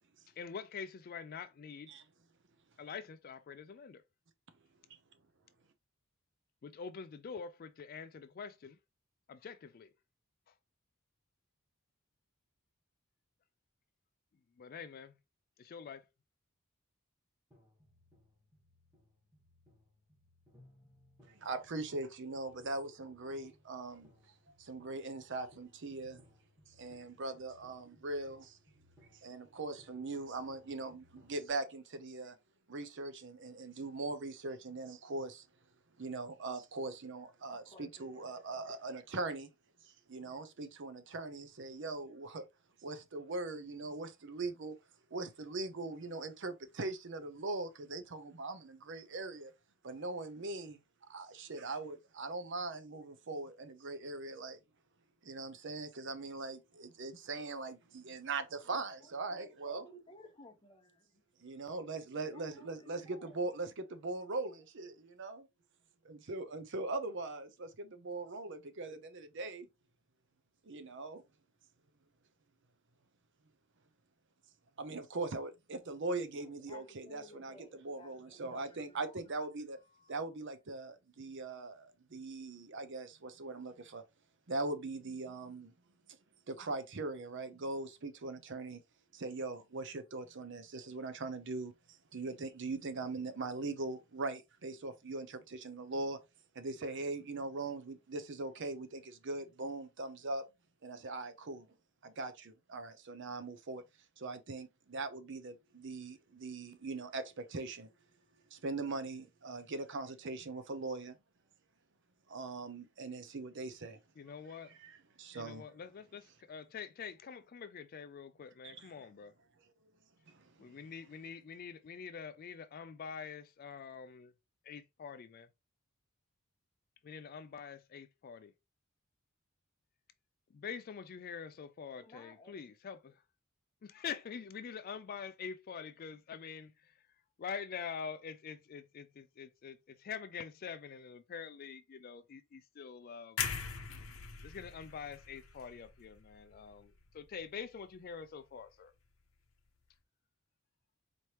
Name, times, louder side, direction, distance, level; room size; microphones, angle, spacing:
voice 1, 0.4-1.9 2.8-4.0 6.6-8.8 9.3-9.9 10.5-10.6 14.6-15.2 15.6-16.0 114.2-114.7 115.3-119.3 120.6-124.3 124.6-125.5 127.0-128.5 130.5-133.2 133.8-136.9 137.4-143.5 144.4-148.9, left 6 dB, 45° left, 0.3 m, -45 dB
sound 1, 17.5-31.5, left 1 dB, 15° right, 1.6 m, -66 dB
voice 2, 21.2-24.1 24.6-26.2 26.7-28.6 29.1-32.4 32.7-35.5 36.0-39.5 39.8-42.4 42.8-44.8 45.1-49.5 49.8-50.8 51.1-54.6 55.2-59.8 61.4-65.5 66.0-69.7 70.6-71.2 74.8-77.6 77.8-79.8 80.1-84.0 84.5-85.7 86.5-88.8 89.1-96.2 96.5-100.4 100.8-101.7 102.0-103.8 104.2-107.9 108.5-111.2 112.3-114.0 114.7-115.7 118.6-118.9 120.3-120.8, right 3 dB, 60° right, 0.7 m, -41 dB
voice 3, 37.5-38.8 40.2-40.4 58.7-61.6 62.1-63.5 76.3-79.2 79.9-80.2 132.0-132.7, left 1 dB, 25° left, 0.9 m, -58 dB
sound 2, 143.4-147.4 147.8-148.0, left 7 dB, 75° left, 0.8 m, -42 dB
4.2 x 3.2 x 2.9 m
head